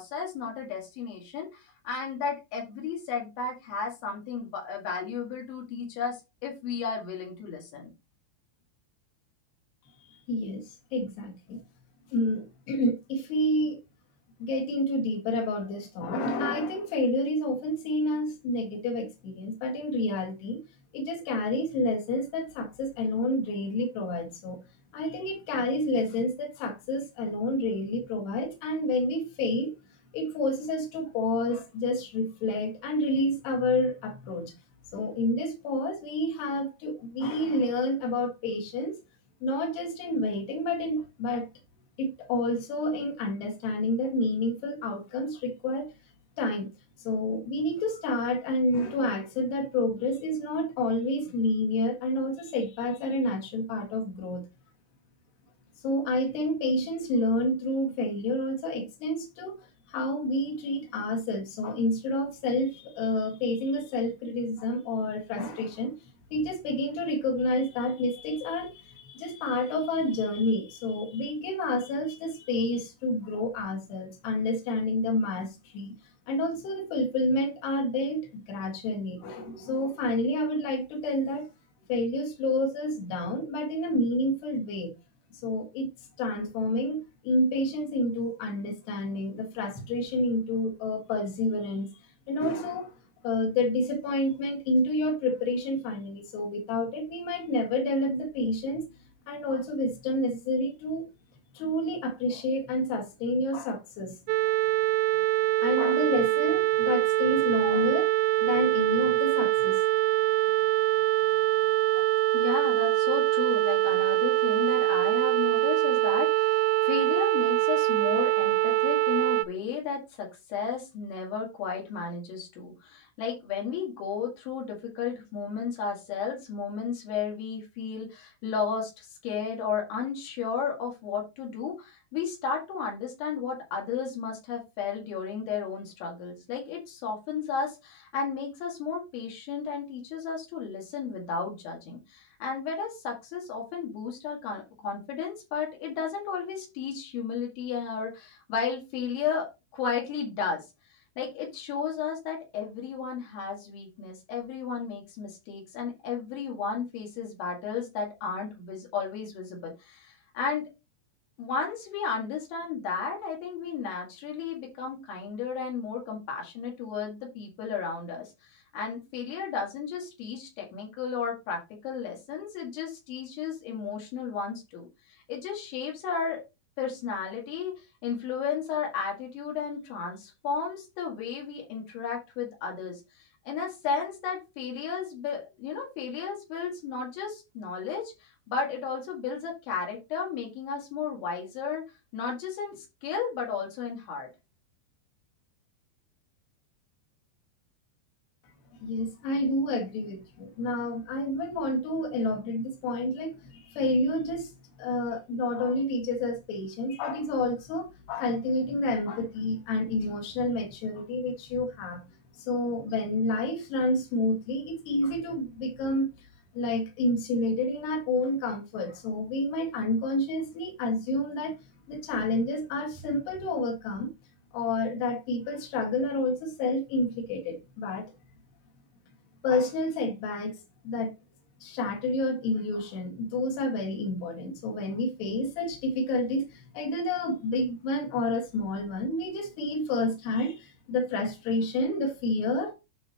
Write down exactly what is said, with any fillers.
process, not a destination, and that every setback has something va- valuable to teach us if we are willing to listen. Yes, exactly. Mm, if we get into deeper about this thought, I think failure is often seen as negative experience, but in reality, it just carries lessons that success alone rarely provides. So I think it carries lessons that success alone rarely provides, and when we fail, it forces us to pause, just reflect, and release our approach. So in this pause, we have to we learn about patience, not just in waiting, but in but it also in understanding that meaningful outcomes require time. So we need to start and to accept that progress is not always linear, and also setbacks are a natural part of growth. So I think patience learned through failure also extends to how we treat ourselves. So instead of self uh, facing a self criticism or frustration, we just begin to recognize that mistakes are just part of our journey. So we give ourselves the space to grow ourselves, understanding the mastery and also the fulfillment are built gradually. So finally, I would like to tell that failure slows us down, but in a meaningful way. So it's transforming impatience into understanding, the frustration into uh, perseverance, and also uh, the disappointment into your preparation finally. So without it, we might never develop the patience and also wisdom necessary to truly appreciate and sustain your success. And the lesson that stays longer than any of the success. Yeah, that's so true. Like another thing that I have noticed is that failure makes us more empathic in a way that success never quite manages to. Like when we go through difficult moments ourselves, moments where we feel lost, scared, or unsure of what to do, we start to understand what others must have felt during their own struggles. Like it softens us and makes us more patient and teaches us to listen without judging. And whereas success often boosts our con- confidence, but it doesn't always teach humility, or while failure quietly does. Like it shows us that everyone has weakness, everyone makes mistakes, and everyone faces battles that aren't vis- always visible. And once we understand that, I think we naturally become kinder and more compassionate toward the people around us. And failure doesn't just teach technical or practical lessons, it just teaches emotional ones too. It just shapes our personality, influence our attitude, and transforms the way we interact with others. In a sense that failures bu- you know failures builds not just knowledge, but it also builds a character, making us more wiser, not just in skill but also in heart. Yes, I do agree with you. Now, I will want to elaborate this point. Like, failure just uh, not only teaches us patience, but it's also cultivating the empathy and emotional maturity which you have. So, when life runs smoothly, it's easy to become like insulated in our own comfort. So, we might unconsciously assume that the challenges are simple to overcome, or that people's struggle are also self-inflicted. But personal setbacks that shatter your illusion, those are very important. So when we face such difficulties, either the big one or a small one, we just feel firsthand the frustration, the fear,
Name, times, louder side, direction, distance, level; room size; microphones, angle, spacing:
voice 1, 0.0-6.2 6.4-7.9 112.3-149.5 149.7-150.7 151.2-160.6 161.4-176.4 176.8-183.0 183.5-191.8 192.1-194.3, left 6 dB, 85° left, 4.3 m, -33 dB
voice 2, 10.1-11.6 12.1-13.8 14.4-20.6 20.9-24.6 24.9-29.7 30.1-34.5 34.9-39.0 39.4-41.5 42.0-45.9 46.4-46.7 47.0-54.4 55.8-59.5 59.9-66.0 66.3-75.9 76.3-81.5 81.9-84.9 85.3-85.9 86.2-91.9 92.3-93.0 93.2-98.9 99.3-101.1 101.5-104.1 105.6-108.1 108.4-109.8 198.8-204.5 204.8-212.0 212.4-216.3 216.5-221.6 221.9-224.1 224.5-228.1 229.4-230.6 230.9-231.1 231.6-242.7, left 1 dB, 70° left, 3.7 m, -29 dB
sound 1, 104.3-119.5, right 18 dB, 80° right, 2.2 m, -24 dB
11.0 x 5.0 x 2.9 m
omnidirectional pair, 5.2 m